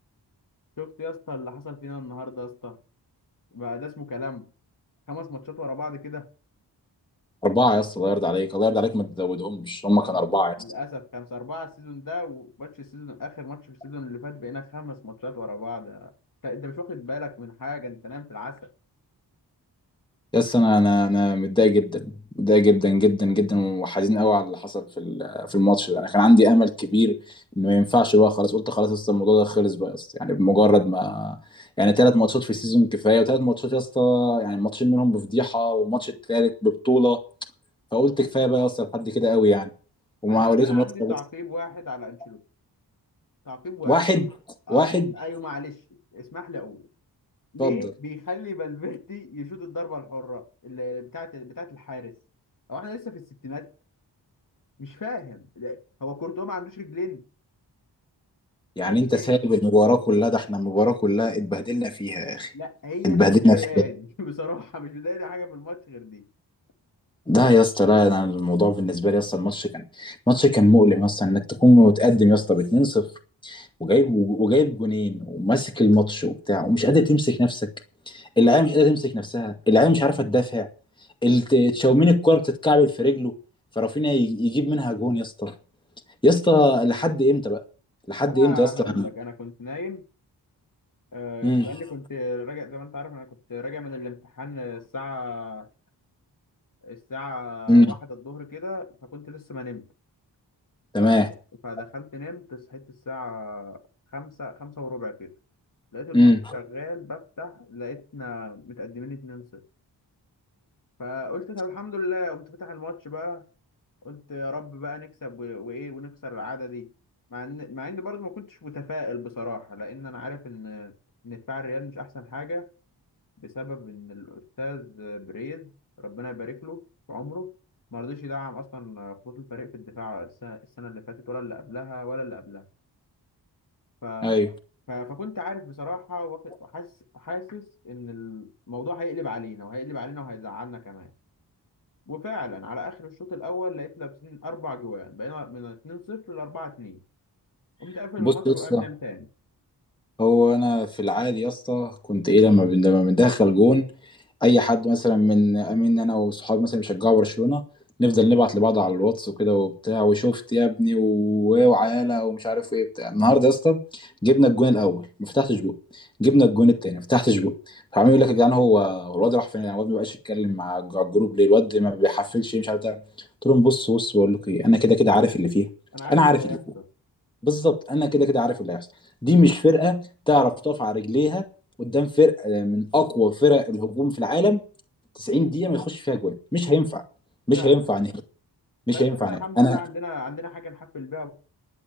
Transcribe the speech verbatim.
شفت يا اسطى اللي حصل فينا النهارده يا اسطى؟ بقى ده اسمه كلام؟ خمس ماتشات ورا بعض كده. أربعة يا اسطى، الله يرضى عليك، الله يرضى عليك، ما تزودهمش، هم كانوا أربعة يا اسطى. للاسف خمسة أربعة السيزون ده، وماتش السيزون آخر ماتش في السيزون اللي فات بقينا خمس ماتشات ورا بعض. انت أنت مش واخد بالك من حاجة؟ انت نايم في العسل. يا اسطى أنا أنا أنا متضايق جدا، متضايق جدا جدا جدا، وحزين قوي على اللي حصل في ال- في الماتش ده. أنا كان عندي أمل كبير إنه ما ينفعش بقى، خلاص قلت خلاص يا اسطى الموضوع ده خلص بقى يا اسطى، يعني بمجرد ما يعني ثلاث ماتشات في السيزون كفاية، وثلاث ماتشات يا اسطى، يعني ماتشين منهم بفضيحة والماتش التالت ببطولة. فقلت كفاية بقى يا اسطى لحد كده قوي يعني. ومع انا انا وليتهم يا عندي اسطى لسه- تعقيب واحد على انشيلوتي. تعقيب واحد. واحد. اه واحد. ايوه معلش، اسمح لي اقول. اتفضل. ليه بيخلي فالفيردي يشوط الضربة الحرة اللي بتاعت بتاعت الحارس؟ هو احنا لسه في الستينات؟ مش فاهم ده. هو كورتوا ما عندوش رجلين؟ يعني انت مستحيل. سايب المباراة كلها؟ ده احنا المباراة كلها اتبهدلنا فيها يا اخي، لا هي دي اللي اتبهدلنا فيها. مضايقاني بصراحة، مش مضايقاني حاجة في الماتش غير دي. ده يا اسطى، لا انا الموضوع بالنسبة لي يا اسطى، الماتش كان الماتش كان مؤلم يا اسطى، انك تكون متقدم يا اسطى ب اتنين صفر، وجايب وجايب جونين وماسك الماتش وبتاع، ومش قادر تمسك نفسك. اللعيبه مش قادره تمسك نفسها، اللعيبه مش عارفه تدافع. الت- تشاوميني الكوره بتتكعبل في رجله، فرافينيا ي- يجيب منها جون يا اسطى. يا اسطى لحد امتى بقى؟ لحد امتى يا انا اسطى هقول لك، انا كنت نايم. آه، مم. مع اني كنت راجع زي ما انت عارف، انا كنت راجع من الامتحان الساعة الساعة مم. واحدة الظهر كده، فكنت لسه ما نمت. ف... تمام. فدخلت نمت، صحيت الساعة خمسة خمسة وربع كده. لقيت الماتش مم. شغال، بفتح لقيتنا متقدمين اتنين صفر. فقلت طب الحمد لله، قمت فتح الماتش بقى. قلت يا رب بقى نكسب و- وايه ونكسر العادة دي. مع ان مع اني برضه ما كنتش متفائل بصراحة، لان انا عارف ان ان دفاع الريال مش احسن حاجة، بسبب ان الاستاذ بريز، ربنا يبارك له في عمره، ما رضيش يدعم اصلا خطوط الفريق في الدفاع السنه السنة اللي فاتت، ولا اللي قبلها، ولا اللي قبلها. ف... ايوه. ف... فكنت عارف بصراحه، واخد- وحاسس حاسس ان الموضوع هيقلب علينا، وهيقلب علينا وهيزعلنا كمان. وفعلا على اخر الشوط الاول لقيت لابسين اربع جوان، بقينا من اتنين صفر ل اربعة اتنين. قمت قافل بص يا الماتش وقام اسطى، نام تاني. هو انا في العادي يا اسطى كنت ايه، لما بن- لما بندخل جون، اي حد مثلا من امين، انا واصحابي مثلا بيشجعوا برشلونه، نفضل نبعت لبعض على الواتس وكده وبتاع، وشفت يا ابني و- وعيالة ومش عارف ايه بتاع. النهارده يا اسطى جبنا الجون الاول ما فتحتش جون، جبنا الجون التاني ما فتحتش جون. فعمال يقول لك يا جدعان، هو هو الواد راح فين؟ يعني الواد ما بقاش يتكلم مع الج- على الجروب ليه؟ الواد ما بيحفلش مش عارف بتاع. قلت لهم بص بص، بقول لك ايه، انا كده كده عارف اللي فيها. انا انا عارف اللي عارف اللي فيها. هيحصل. بالظبط، انا كده كده عارف اللي هيحصل. دي مش فرقه تعرف تقف على رجليها قدام فرقه من اقوى فرق الهجوم في العالم تسعين دقيقه ما يخش فيها جوان، مش هينفع. مش فعلا. هينفع نهائي. مش بس هينفع احنا نهائي الحمد لله انا. عندنا عندنا حاجه نحفل بيها.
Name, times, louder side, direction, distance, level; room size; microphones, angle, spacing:
voice 1, 0.8-2.8 3.5-4.5 5.1-6.3 10.0-10.2 10.6-16.1 16.4-18.7 40.3-42.4 43.4-44.0 44.7-45.8 46.1-46.8 47.5-52.2 52.7-53.7 54.8-57.3 58.8-59.3 62.5-66.3 88.3-90.0 91.1-95.7 96.8-99.9 101.0-101.2 101.6-103.8 104.1-105.3 105.9-109.5 111.0-113.4 114.0-116.9 117.3-120.9 121.2-122.7 123.4-125.7 126.0-126.8 127.1-127.5 127.9-132.6 134.0-134.5 134.9-141.1 142.1-147.0 147.8-149.3 175.9-176.8 187.5-187.8 188.9-191.3, left 3 dB, 50° left, 2.5 m, -35 dB
voice 2, 7.4-10.5 20.3-22.1 22.4-27.2 27.6-37.2 37.9-39.7 40.2-41.1 43.9-44.3 44.7-45.1 47.6-47.8 58.8-62.5 63.0-63.6 67.3-73.1 73.4-77.7 78.1-80.7 81.2-83.3 83.8-85.5 86.2-87.6 88.1-88.7 89.0-89.1 91.4-91.7 97.7-97.9 100.9-101.3 106.1-106.4 134.2-134.5 148.2-148.8 150.2-153.9 154.4-157.6 158.0-167.5 167.9-173.0 173.4-175.7 176.1-176.4 177.4-178.9 179.2-181.4 181.8-184.6 185.2-187.0 187.5-188.1 188.9-189.8, left 1 dB, 10° left, 2.3 m, -20 dB
11.5 x 8.0 x 9.1 m
cardioid pair, 65°, 41 cm